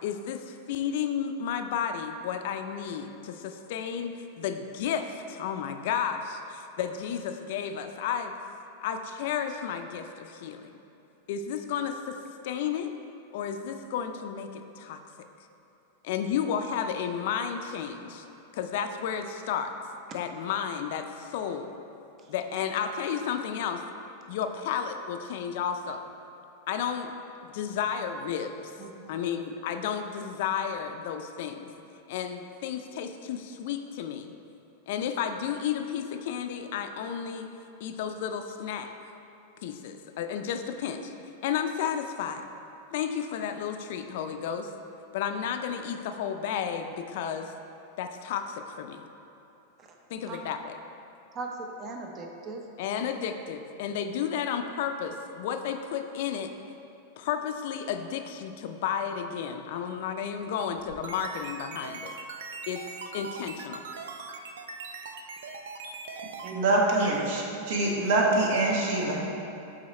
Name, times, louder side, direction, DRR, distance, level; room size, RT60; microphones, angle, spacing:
voice 1, 0.0-8.3 8.8-10.7 11.3-12.2 12.4-12.9 13.3-15.0 16.0-18.2 18.5-19.7 20.1-21.8 22.3-23.8 24.3-26.0 26.7-27.1 27.5-28.7 29.1-31.7 32.1-34.3 34.9-37.5 37.8-38.9 39.6-41.1 41.4-42.5 42.9-44.7 45.1-47.5 48.0-49.1 50.1-50.7 52.8-56.5 57.2-62.1 62.7-62.8 63.1-63.8, left 8 dB, 60° left, 7 dB, 0.4 m, -32 dB
voice 2, 28.8-29.1 50.3-50.4 51.3-52.6 66.4-67.0, right 3 dB, 25° right, 2 dB, 0.6 m, -39 dB
sound 1, 60.8-66.5, right 4 dB, 85° right, 0.5 m, -40 dB
voice 3, 66.5-69.2, right 2 dB, 70° right, -2 dB, 1.3 m, -25 dB
7.6 x 4.0 x 4.2 m, 2.8 s
supercardioid pair, 150°, 0 cm